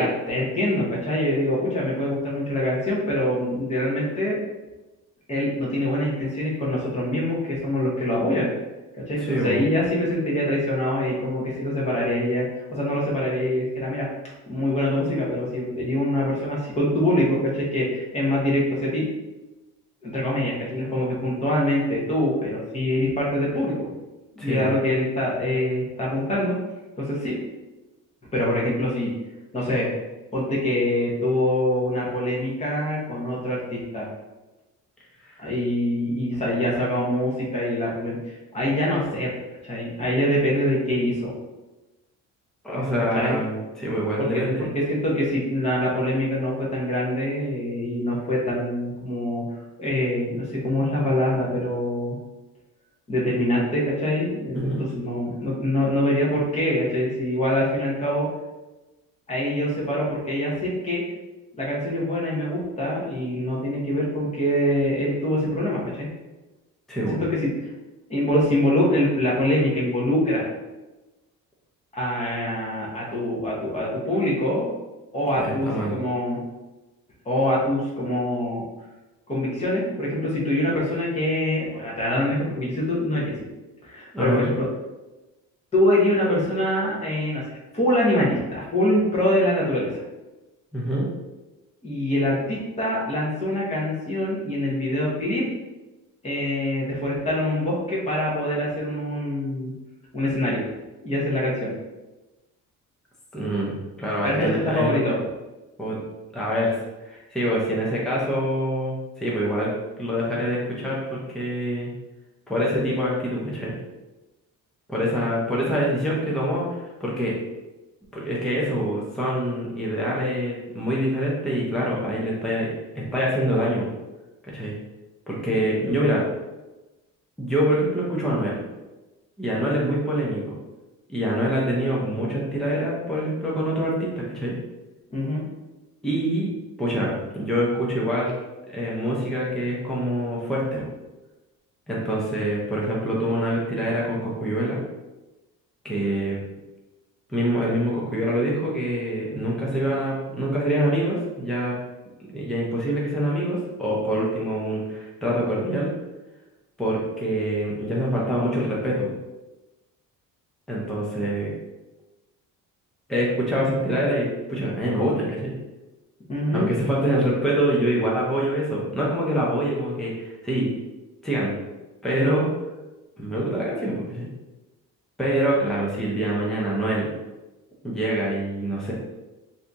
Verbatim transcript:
entiendo, ¿cachai? Yo digo, pucha, me puede gustar mucho la canción, pero realmente él no tiene buenas intenciones con nosotros mismos, que somos los que lo apoyan, ¿cachai? Sí, Entonces ahí ya sí me sentiría traicionado y como que sí lo separaría, o sea, no lo separaría y dijera, mira, muy buena tu música, pero si tenía una persona así con tu público, ¿cachai? Que es más directo hacia ti, entre comillas, ¿cachai? Como que puntualmente tú, pero sí eres parte del público, sí, y es a lo que él está, eh, está apuntando, entonces sí. Pero por ejemplo, si, no sé, ponte que tuvo una polémica con otro artista y, y sa- ya sacado música y la... Ahí ya no sé, ¿cachai? Ahí ya depende de qué hizo, o ¿cachai? sea, sí, muy bueno, Porque, depende. porque siento que si la, la polémica no fue tan grande eh, y no fue tan como, eh, no sé cómo es la palabra, pero determinante, ¿cachai? Ujú. Entonces no, no, no, no vería por qué, ¿cachai? Si igual al fin y al cabo ahí yo separo porque ella sé que la canción es buena y me gusta y no tiene que ver con que él tuvo ese problema, ¿cachai? Sí, Siento que si, invol- si involu- el- la polémica involucra a, a tu, a tu, a tu público o a ya está tus mal. como o a tus como convicciones, por ejemplo, si tú y una persona que, bueno, te voy a dar un ejemplo porque yo sé tú no es eso, A pero por ver, ejemplo, tú eres una persona, eh, no sé, full animalista, full pro de la naturaleza. ujú, Y el artista lanzó una canción y en el videoclip eh, deforestaron un bosque para poder hacer un, un escenario y hacer la canción. mm, claro, ¿Cuál es tu ahí, artista ahí, favorito? pues, a ver, sí, pues si en ese caso, sí, pues igual lo dejaré de escuchar porque por ese tipo de actitud, ¿cachai? Por esa, por esa decisión que tomó, porque, porque es que eso, son ideales muy diferentes y claro, ahí le estáis estáis haciendo daño, ¿cachai? Porque yo, mira, yo por ejemplo escucho a Anuel, y Anuel es muy polémico, y Anuel ha tenido muchas tiraderas, por ejemplo, con otros artistas, ¿cachai? Ujú. Y, pucha, yo escucho igual eh, música que es como fuerte. Entonces, por ejemplo, tuve una tiradera con Cosculluela, que mismo, el mismo Cosculluela lo dijo, que nunca se iban a- nunca serían amigos, ya, ya es imposible que sean amigos, o por último un trato cordial, porque ya nos faltaba mucho el respeto. Entonces, he escuchado esas tiraderas y, pucha, a mí me gustan, ¿cachai? Aunque se Ujú. falten el respeto, yo igual apoyo eso. No es como que lo apoye, como que, sí, sigan, pero me gusta la canción, ¿cachai? Pero claro, si el día de mañana Noel llega y no sé,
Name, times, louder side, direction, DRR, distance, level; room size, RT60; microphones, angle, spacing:
voice 1, 0.0-4.4 5.3-8.5 9.1-14.1 14.5-19.1 20.0-23.9 24.3-26.6 27.0-27.3 28.3-29.1 29.5-29.9 30.3-34.1 35.4-39.3 39.6-41.3 43.1-43.4 44.2-44.4 44.7-49.4 49.8-52.2 53.1-58.3 59.3-61.0 61.6-66.1 67.1-67.7 68.1-70.5 71.9-74.7 75.1-76.4 77.2-78.6 79.3-83.3 83.8-84.6 85.7-87.4 87.7-90.0 91.8-95.4 96.2-99.7 100.1-100.6 101.0-101.7 104.2-105.2 135.1-135.5 166.3-166.7, left 1 dB, 20° left, -5 dB, 0.9 m, -24 dB
voice 2, 9.2-9.6 24.4-24.7 35.2-35.3 42.6-44.6 54.5-54.8 66.9-67.2 75.4-76.0 84.1-84.4 90.7-91.1 103.3-105.1 105.8-106.0 106.3-111.9 112.5-113.7 114.9-117.3 118.1-122.7 122.9-123.9 124.4-124.7 125.3-126.2 127.4-128.6 129.4-130.5 131.1-134.6 136.0-136.5 136.8-138.3 138.7-140.9 141.9-144.8 145.8-146.4 147.3-151.7 152.3-155.9 156.8-159.1 160.7-161.5 163.1-165.5 166.5-170.7 171.2-171.5 172.0-172.5 173.2-174.3 175.2-177.1 177.8-178.9, equal, ahead, -5 dB, 0.5 m, -25 dB
2.7 x 2.7 x 3.4 m, 1.1 s
cardioid pair, 165°, 34 cm